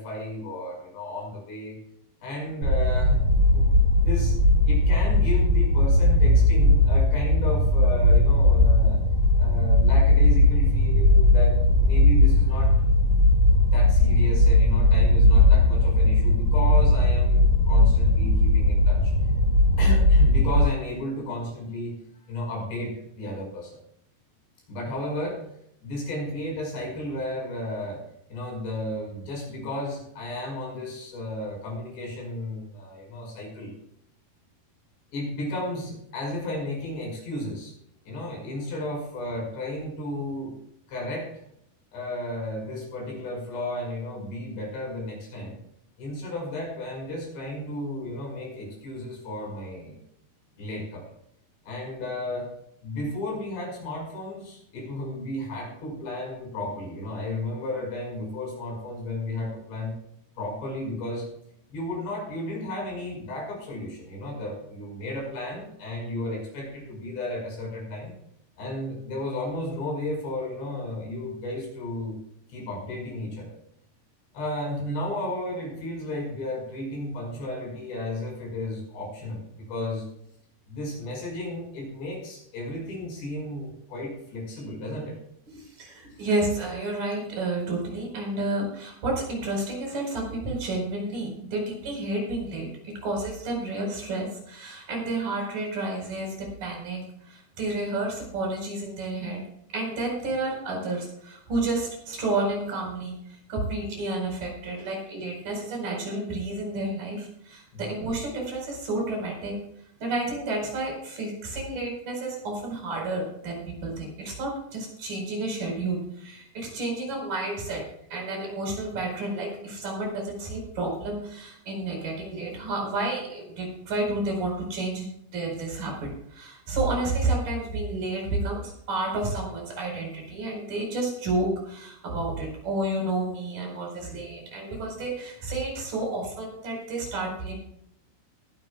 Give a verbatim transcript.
five or you know on the way, and uh, this it can give the person texting a kind of uh, you know uh, uh, lackadaisical feeling that maybe this is not that serious, and you know time is not that much of an issue because I am constantly keeping in touch because I'm able to constantly you know update the other person. But however, this can create a cycle where uh, you know the just because I am on this uh, communication uh, you know cycle, it becomes as if I'm making excuses. You know, instead of uh, trying to correct uh, this particular flaw and you know be better the next time. Instead of that, I'm just trying to you know make excuses for my late coming. And uh, before we had smartphones, it wa- we had to plan properly. You know, I remember a time before smartphones when we had to plan properly because you would not, you didn't have any backup solution. You know, the you made a plan and you were expected to be there at a certain time, and there was almost no way for you know you guys to keep updating each other. And now, however, it feels like we are treating punctuality as if it is optional because this messaging it makes everything seem quite flexible, doesn't it? Yes, uh, you're right, uh, totally. And uh, what's interesting is that some people genuinely, they deeply hate being late. It causes them real stress, and their heart rate rises, they panic, they rehearse apologies in their head. And then there are others who just stroll in calmly, completely unaffected. Like lateness is a natural breeze in their life. The emotional difference is so dramatic that I think that's why fixing lateness is often harder than people think. It's not just changing a schedule, it's changing a mindset and an emotional pattern. Like if someone doesn't see a problem in uh, getting late, how, why did why do they want to change their this habit? So honestly, sometimes being late becomes part of someone's identity, and they just joke about it. Oh, you know me, I'm always late, and because they say it so often that they start believing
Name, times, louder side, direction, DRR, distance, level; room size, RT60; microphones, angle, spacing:
voice 1, 0.0-1.8 2.2-3.2 3.5-3.7 4.0-4.4 4.7-9.0 9.4-12.8 13.6-19.1 19.8-23.8 24.7-25.4 25.8-28.0 28.3-33.7 35.1-37.7 38.1-40.6 40.9-41.3 41.9-45.6 46.0-50.0 50.6-51.1 51.6-52.5 52.8-60.0 60.4-61.3 61.7-68.2 68.6-72.2 72.5-73.6 74.3-80.1 80.7-85.2 104.7-105.0 107.7-107.9, left 1 dB, 80° left, -1 dB, 7.5 m, -33 dB
sound 1, 2.6-20.6, left 1 dB, 35° right, 6.8 m, -18 dB
voice 2, 85.5-99.4 99.7-109.6 110.0-117.8 118.1-125.1 125.3-137.6, right 2 dB, 55° right, 0 dB, 6.2 m, -30 dB
21.0 x 12.0 x 2.4 m, 0.74 s
omnidirectional pair, 4.9 m